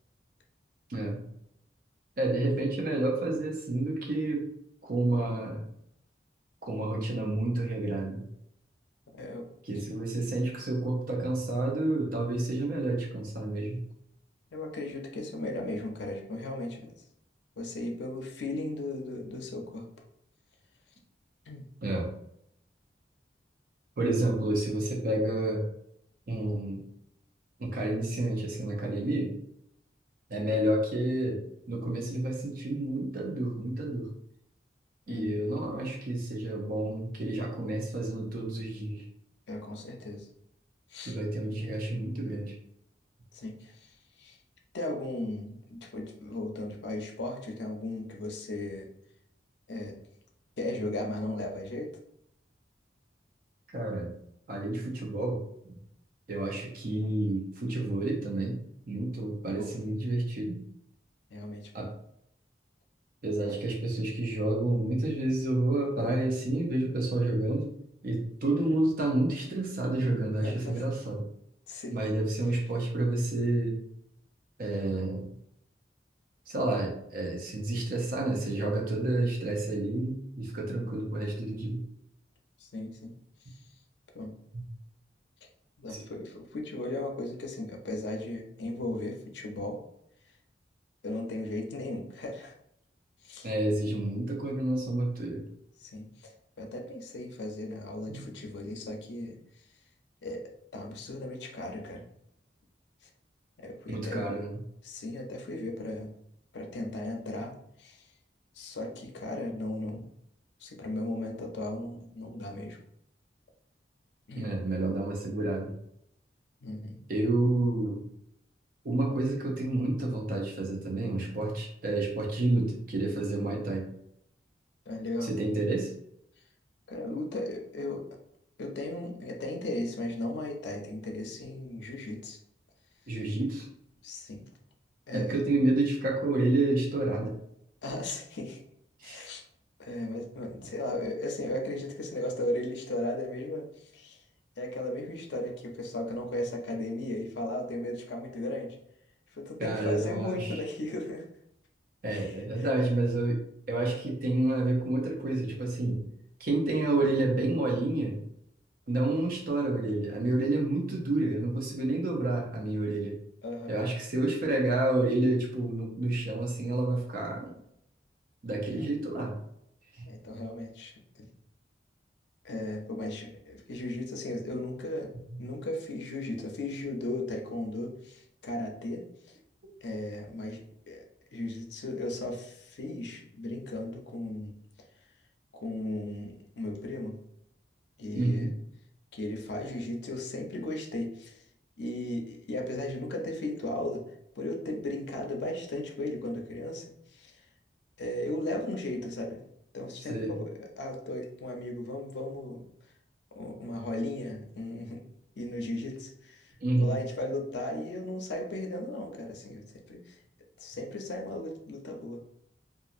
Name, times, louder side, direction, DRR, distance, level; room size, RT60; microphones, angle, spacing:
voice 1, 0.9-1.2 2.2-4.5 4.8-5.7 6.6-8.2 9.6-13.8 21.8-22.1 24.0-25.7 26.3-26.8 27.6-29.3 30.3-34.1 35.1-39.0 41.1-42.5 53.7-54.1 54.5-55.8 56.3-58.6 58.9-60.6 61.7-61.9 63.2-67.7 68.0-71.3 71.9-73.8 74.6-75.3 76.5-81.8 84.5-84.6 85.9-86.0 93.4-95.4 98.1-98.3 103.9-104.6 114.4-115.7 117.1-118.1 118.8-123.9 125.2-125.9 133.1-133.7 135.1-137.3 139.0-139.3 149.6-150.6 152.0-156.0 156.4-158.2 158.9-163.2 163.7-167.6 168.4-169.3 169.9-170.1 179.6-179.7 188.1-188.5 200.1-200.3 206.6-207.0, right 2 dB, 55° right, -1 dB, 0.6 m, -29 dB
voice 2, 9.1-9.5 14.5-16.9 17.6-19.9 21.5-21.6 24.0-24.2 35.1-35.4 39.5-40.3 40.9-41.2 41.6-41.7 43.3-44.4 44.7-48.9 49.7-49.9 50.6-51.9 59.6-59.7 61.3-61.7 63.4-63.6 70.4-70.8 71.7-71.9 82.6-83.1 84.1-84.4 85.8-89.8 91.0-92.5 93.2-93.5 95.8-99.4 100.2-102.1 103.6-104.3 104.8-106.1 106.5-107.5 107.8-108.1 108.5-110.1 110.6-112.8 114.3-114.6 116.6-117.0 124.9-125.3 126.9-128.1 128.6-132.4 134.0-134.4 135.1-135.4 137.8-138.6 139.0-139.4 139.8-144.2 144.6-148.8 149.3-151.2 152.1-152.7 163.4-163.8 168.5-168.8 170.1-171.3 172.4-175.1 175.4-179.4 179.8-181.0 181.3-184.5 185.5-187.2 188.0-188.5 189.1-191.4 191.8-194.0 194.4-197.4 198.0-199.4 199.7-202.7 203.3-205.0 205.4-210.2 210.6-212.2, left 1 dB, 70° left, 2 dB, 0.5 m, -36 dB
2.9 x 2.4 x 2.4 m, 0.74 s
head